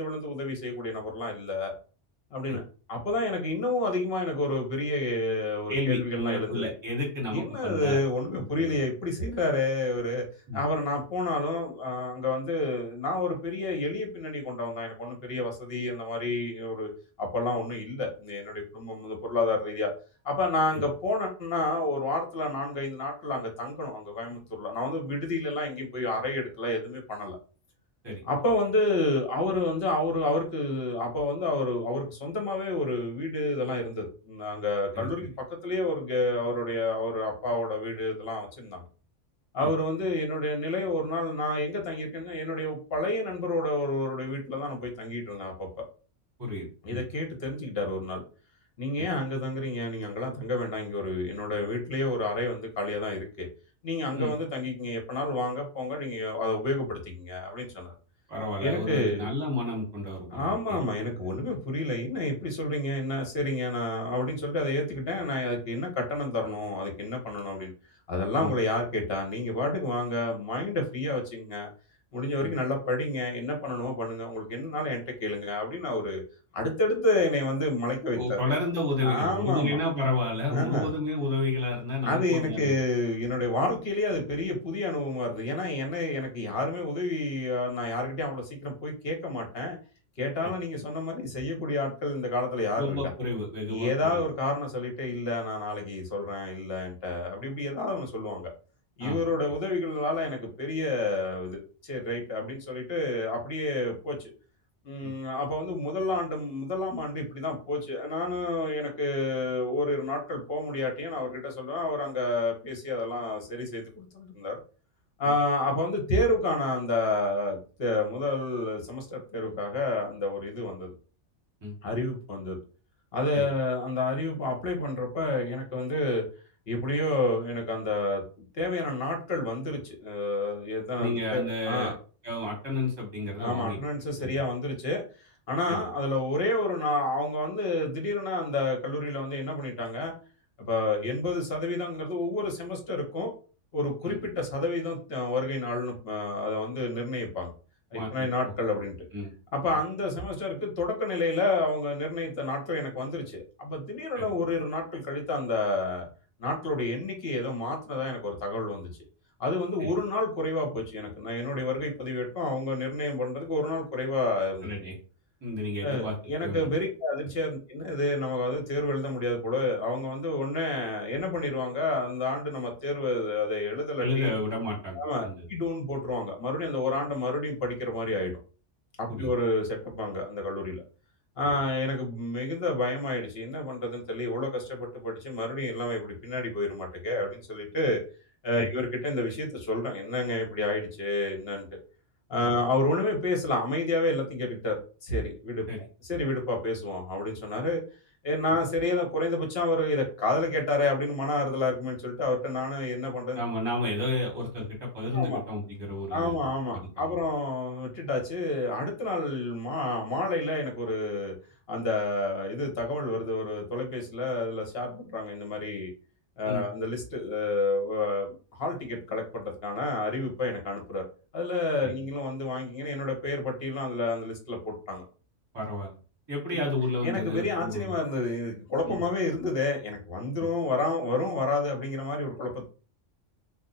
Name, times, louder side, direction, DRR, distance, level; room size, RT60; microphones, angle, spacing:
voice 1, 0.0-1.7 2.3-2.6 2.9-6.7 7.3-10.2 10.5-16.9 17.2-19.9 20.2-27.4 28.2-35.3 35.6-38.8 39.5-45.7 46.8-48.2 48.8-53.5 53.8-57.9 58.6-59.2 60.3-67.7 68.1-71.7 72.1-76.2 76.5-78.4 79.0-79.8 80.5-80.9 82.0-89.8 90.2-93.0 93.7-98.5 99.0-104.2 104.8-114.6 115.2-120.9 121.8-122.6 123.1-126.2 126.7-131.9 133.4-135.0 135.5-140.1 140.6-143.3 143.7-147.5 147.9-148.9 149.5-156.1 156.4-158.9 159.4-164.7 165.8-174.3 174.9-178.4 179.0-180.8 181.4-188.0 188.4-191.7 192.3-195.7 196.0-197.8 198.2-203.4 205.1-205.4 206.1-211.4 211.7-215.9 216.4-221.0 221.3-225.0 227.0-232.7, left 2 dB, 55° left, 3 dB, 1.1 m, -30 dB
voice 2, 5.7-8.0 8.3-8.8 10.5-10.6 20.7-20.8 28.0-28.2 34.9-35.1 39.6-39.7 46.4-47.0 54.1-54.3 58.3-60.8 68.4-68.5 72.4-72.5 78.1-82.8 90.4-90.5 92.8-94.2 99.0-99.2 105.0-105.1 115.2-115.3 121.6-121.7 123.3-123.5 131.0-131.9 132.2-133.8 134.2-134.4 135.7-135.9 144.0-144.2 147.9-148.3 149.1-149.3 154.1-154.3 159.8-159.9 164.6-164.9 165.4-166.7 174.0-175.0 175.2-175.4 179.1-179.3 188.5-188.7 192.4-192.5 195.7-195.8 203.4-206.4 206.7-207.2 216.4-216.6 221.8-222.0 225.5-225.9 226.3-227.9 228.8-229.0 230.4-230.5, left 2 dB, 25° right, -2 dB, 1.1 m, -31 dB
2.6 x 2.3 x 3.9 m, 0.37 s
omnidirectional pair, 1.3 m